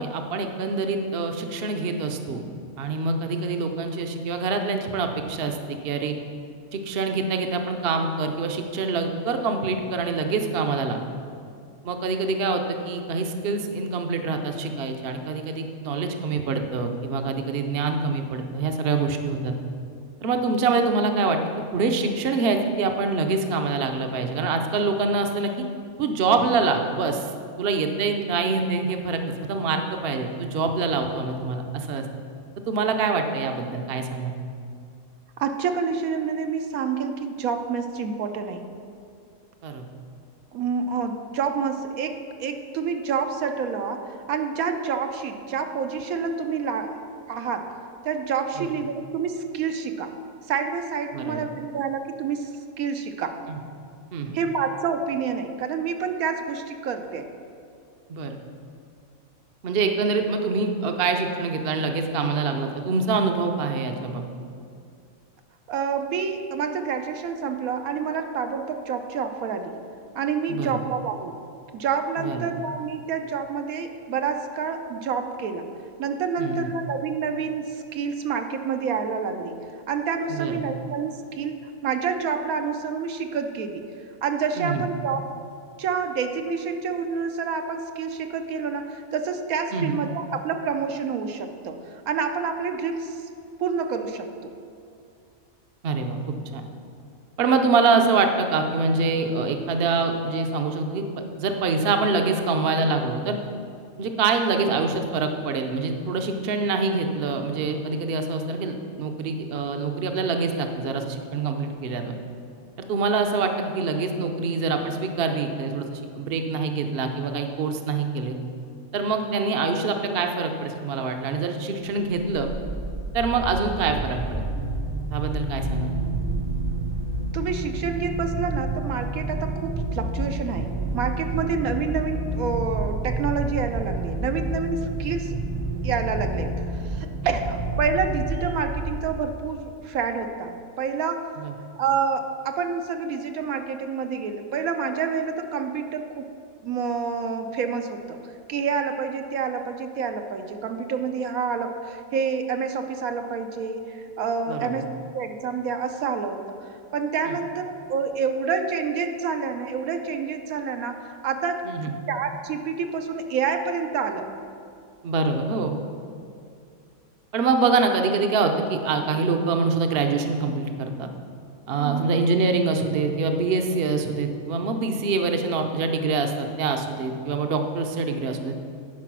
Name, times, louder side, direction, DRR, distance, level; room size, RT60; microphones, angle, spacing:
voice 1, 0.0-2.4 2.8-6.2 6.7-11.0 11.8-19.6 20.2-21.4 21.7-25.6 26.0-27.3 27.6-32.1 32.7-34.4 39.6-39.9 48.6-48.7 51.1-51.5 53.5-53.6 54.1-54.4 58.1-58.4 59.6-64.2 70.5-70.8 72.2-72.5 76.4-76.7 80.3-80.6 84.6-84.9 89.7-90.0 95.8-96.7 97.4-101.0 101.4-103.4 104.0-112.1 112.9-118.4 118.9-122.5 123.1-124.4 125.1-125.9 141.4-141.5 154.5-154.8 157.3-157.4 161.6-161.9 165.0-165.8 167.3-171.1 171.7-178.6, right 4 dB, 55° right, 5 dB, 0.8 m, -25 dB
voice 2, 35.4-38.6 40.5-47.0 47.3-47.8 48.0-50.1 50.5-53.4 54.3-57.3 65.7-69.7 70.1-71.4 71.7-75.7 76.0-79.5 79.9-81.6 81.8-83.8 84.2-85.3 85.8-93.2 93.6-94.5 127.3-135.4 135.8-141.3 141.8-146.3 146.6-148.2 148.5-164.4 171.8-172.1, right 6 dB, 80° right, 6 dB, 1.1 m, -28 dB
sound 1, 122.1-139.5, right 2 dB, 40° right, 0.3 m, -29 dB
10.5 x 4.9 x 6.0 m, 2.4 s
omnidirectional pair, 1.5 m